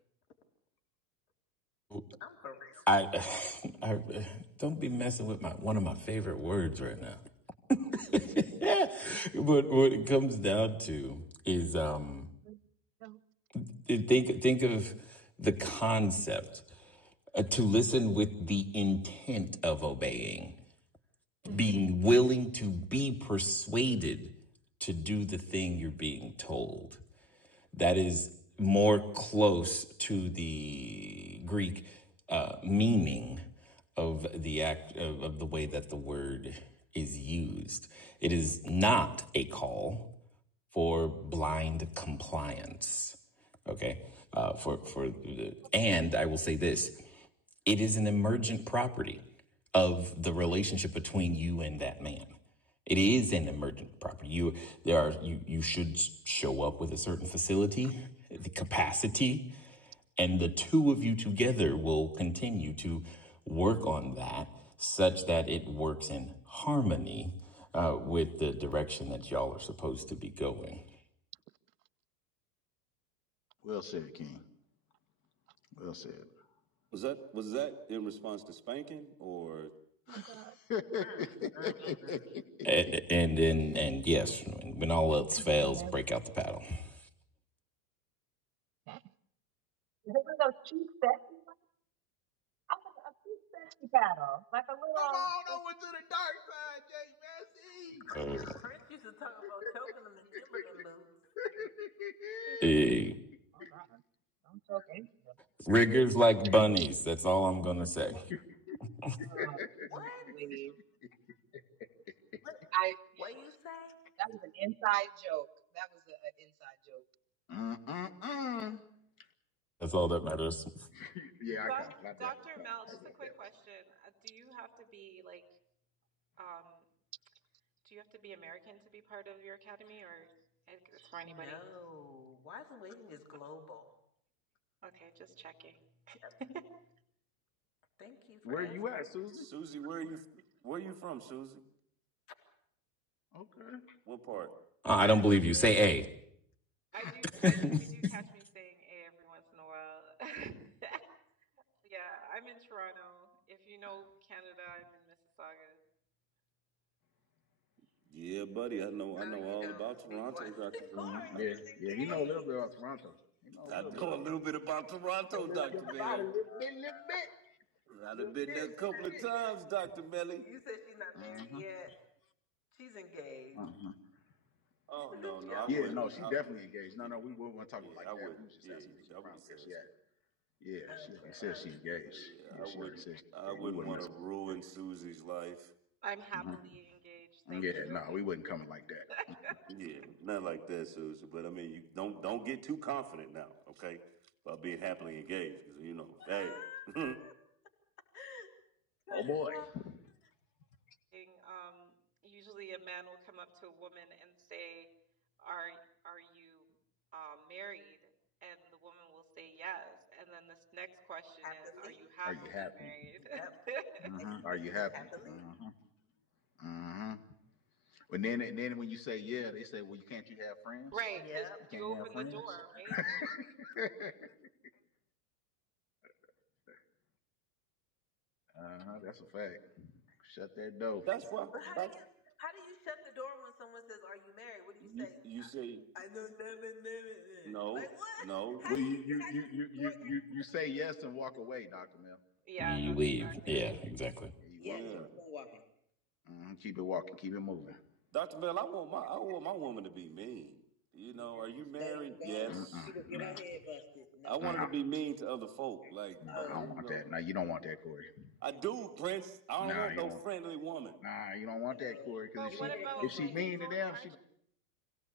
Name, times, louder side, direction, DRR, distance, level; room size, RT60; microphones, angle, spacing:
voice 1, 2.2-2.9 81.0-81.2 81.5-81.7 82.0-82.1 97.7-101.3 109.9-110.5 112.4-112.6 113.2-114.0 129.9-130.0 131.2-133.9 136.2-136.4 138.0-138.8 145.0-146.0 159.2-162.3 164.7-164.8 165.8-165.9 166.5-167.2 168.5-169.0 170.4-171.9 172.7-173.6 175.1-176.0 180.9-181.7 196.2-197.3 198.1-198.5 199.1-199.7 211.4-212.0 213.3-213.5 214.5-215.4 221.2-221.6 230.1-230.2 231.5-232.1 232.4-235.5 235.9-238.3 238.6-239.4 239.8-240.1 244.6-244.8 245.2-245.6 251.1-252.5 252.9-254.5 256.3-256.6 258.5-258.6 261.7-262.1 262.5-263.5, left 5 dB, 55° left, 5 dB, 3.7 m, -48 dB
voice 2, 2.9-7.2 7.7-12.3 13.5-16.5 17.3-20.5 21.4-24.3 24.8-26.8 27.7-28.3 28.6-32.0 32.3-33.4 34.0-36.6 36.9-40.0 40.7-43.1 43.7-46.9 47.7-49.2 49.7-52.3 52.9-59.7 60.2-64.5 64.8-67.3 67.7-70.8 82.6-86.8 98.2-98.4 102.6-103.1 105.6-108.2 109.0-109.1 119.8-120.6 144.9-146.0 147.4-148.1 242.6-244.3, equal, 5° left, 8 dB, 1.6 m, -31 dB
voice 3, 73.6-74.4 75.8-76.2 80.1-82.7 83.5-83.9 95.0-98.0 99.6-99.7 100.3-100.6 101.4-102.7 103.6-103.7 106.4-106.6 108.1-108.8 109.2-109.9 117.5-118.8 120.9-122.3 122.6-123.3 138.4-139.5 143.3-143.8 146.9-147.1 161.0-163.1 163.4-164.0 165.3-167.3 168.1-168.6 169.1-169.2 171.2-171.6 173.6-174.0 175.7-179.0 179.2-179.9 180.6-183.2 183.5-184.1 186.4-186.6 187.5-189.0 199.1-199.9 212.3-213.1 214.0-214.9 215.3-215.7 216.6-217.2 218.1-220.9 221.7-222.6 222.8-224.3 226.7-226.8 228.5-229.9 230.2-231.1 238.7-242.2 244.4-245.0 246.3-247.8 252.5-253.4 254.4-254.7 256.2-258.3 259.6-260.2 261.0-262.7 263.0-264.2, left 6 dB, 40° left, 9 dB, 2.0 m, -40 dB
voice 4, 76.9-79.7 139.4-141.6 144.1-144.5 158.1-161.1 161.3-161.4 163.6-166.2 167.9-170.5 174.9-176.3 177.0-177.2 177.8-179.8 182.1-183.0 183.3-185.7 189.7-194.0 194.4-196.6 196.9-197.2 231.0-231.9 234.8-235.8 237.5-237.8 238.2-238.6 244.6-245.1 248.1-250.6 250.9-252.9 254.2-257.0 258.4-261.0, right 11 dB, 35° right, 7 dB, 2.3 m, -40 dB
voice 5, 80.1-80.6 85.4-86.0 88.9-89.0 90.1-91.4 93.3-93.4 93.9-95.2 103.6-104.0 104.5-105.1 106.8-106.9 109.4-109.6 110.4-110.7 112.7-112.9 114.2-115.5 115.7-116.3 116.6-117.0, right 17 dB, 65° right, 18 dB, 0.9 m, -35 dB
voice 6, 122.2-125.4 126.4-126.8 127.8-130.3 130.7-131.6 134.8-135.8 136.1-136.6 146.9-147.6 147.9-151.0 151.9-155.8 162.1-162.2 186.0-188.0 189.1-189.6 201.1-201.9 202.2-204.9 205.4-205.8 206.0-206.6 207.1-208.0 208.4-213.4 213.7-214.1 220.9-223.3 242.4-243.7 262.4-263.3 263.6-264.2, right 8 dB, 15° right, 4 dB, 2.7 m, -46 dB
25.5 x 17.0 x 8.5 m, 0.69 s
supercardioid pair, 125°, 50 cm